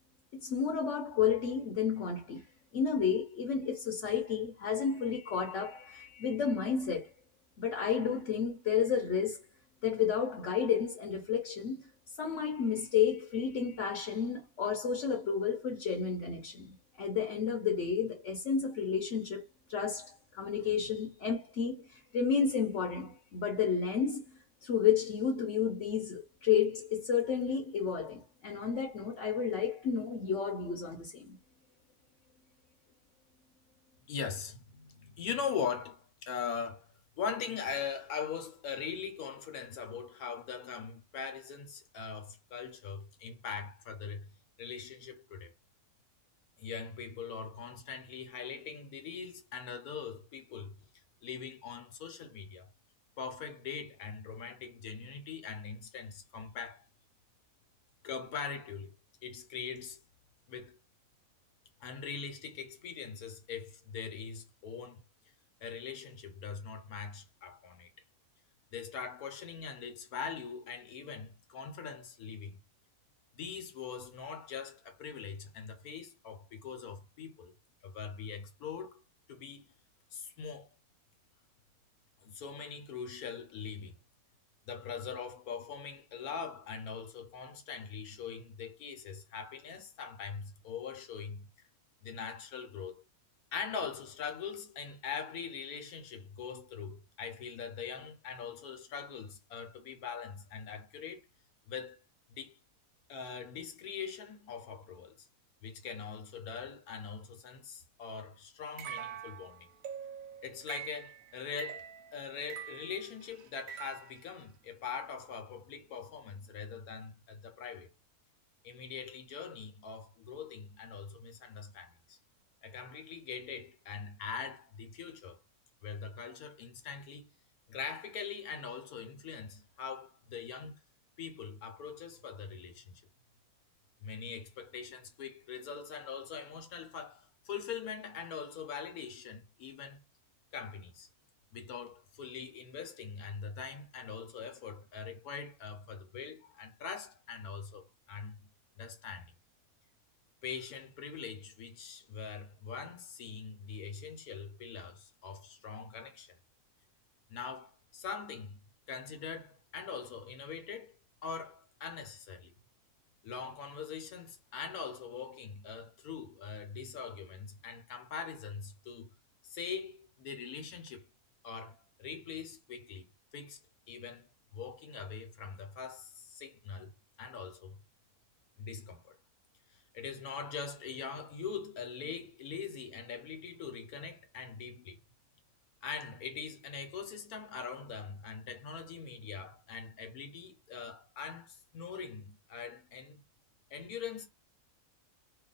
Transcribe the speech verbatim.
It's more about quality than quantity. In a way, even if society hasn't fully caught up with the mindset, but I do think there is a risk that without guidance and reflection, some might mistake fleeting passion or social approval for genuine connection. At the end of the day, the essence of relationship, trust, communication, empathy remains important, but the lens through which youth view these traits is certainly evolving. And on that note, I would like to know your views on the same. Yes. You know what? Uh, one thing I, I was uh, really confident about how the comparisons of culture impact for the relationship today. Young people are constantly highlighting the reels and other people living on social media. Perfect date and romantic genuinity and instance compa- comparatively. It creates with unrealistic experiences if their is own a relationship does not match upon it. They start questioning and its value and even confidence living. These was not just a privilege and the face of because of people were be explored to be small so many crucial living. The pressure of performing love and also constantly showing the cases happiness, sometimes overshowing the natural growth, and also struggles in every relationship goes through. I feel that the young and also the struggles uh, to be balanced and accurate with the uh, discretion of approvals, which can also dull and also sense or strong meaningful bonding. It's like a, re- a re- relationship that has become a part of a public performance rather than uh, the private, immediately journey of growing and also misunderstandings. I completely get it and add the future where the culture instantly, graphically and also influence how the young people approaches for the relationship. Many expectations, quick results, and also emotional fu- fulfillment and also validation, even companies, without fully investing and the time and also effort uh, required uh, for the build and trust and also understanding. Patient privilege, which were once seeing the essential pillars of strong connection, now something considered and also innovated or unnecessarily. Long conversations and also walking uh, through uh, disarguments and comparisons to say the relationship or replace quickly fixed, even walking away from the first signal and also discomfort. It is not just a young youth a la- lazy and ability to reconnect and deeply, and it is an ecosystem around them and technology media and ability uh, and snoring and, and endurance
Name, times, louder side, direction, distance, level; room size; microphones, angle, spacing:
voice 1, 0.4-2.4 2.7-7.1 7.6-9.4 9.8-11.9 12.2-19.4 19.7-24.2 24.6-31.4, left 7 dB, 60° left, 1.0 m, -31 dB
voice 2, 34.1-44.3 44.6-45.5 46.6-50.8 51.2-52.7 53.2-56.9 58.0-58.9 59.2-60.0 60.5-60.8 61.8-65.0 65.6-67.9 68.7-72.6 73.3-77.5 77.8-79.0 79.3-79.7 80.1-80.7 82.2-84.0 84.7-91.5 92.0-93.0 93.5-101.2 101.7-102.0 102.3-102.6 103.1-105.2 105.6-109.7 110.4-111.9 112.1-117.9 118.6-122.2 122.6-125.4 125.8-127.3 127.7-130.7 131.2-132.9 134.0-140.0 140.5-141.1 141.5-148.4 148.8-149.3 150.4-156.4 157.3-158.6 158.9-160.9 161.2-162.5 163.2-169.1 169.4-171.0 171.4-173.1 173.3-173.6 173.9-174.3 174.5-176.9 177.2-177.8 178.6-179.2 179.7-185.0 185.8-193.2 193.7-194.3, left 6 dB, 80° left, 1.3 m, -42 dB
sound 1, 108.8-114.3, right 9 dB, 70° right, 1.0 m, -45 dB
3.0 x 2.3 x 3.9 m
omnidirectional pair, 1.6 m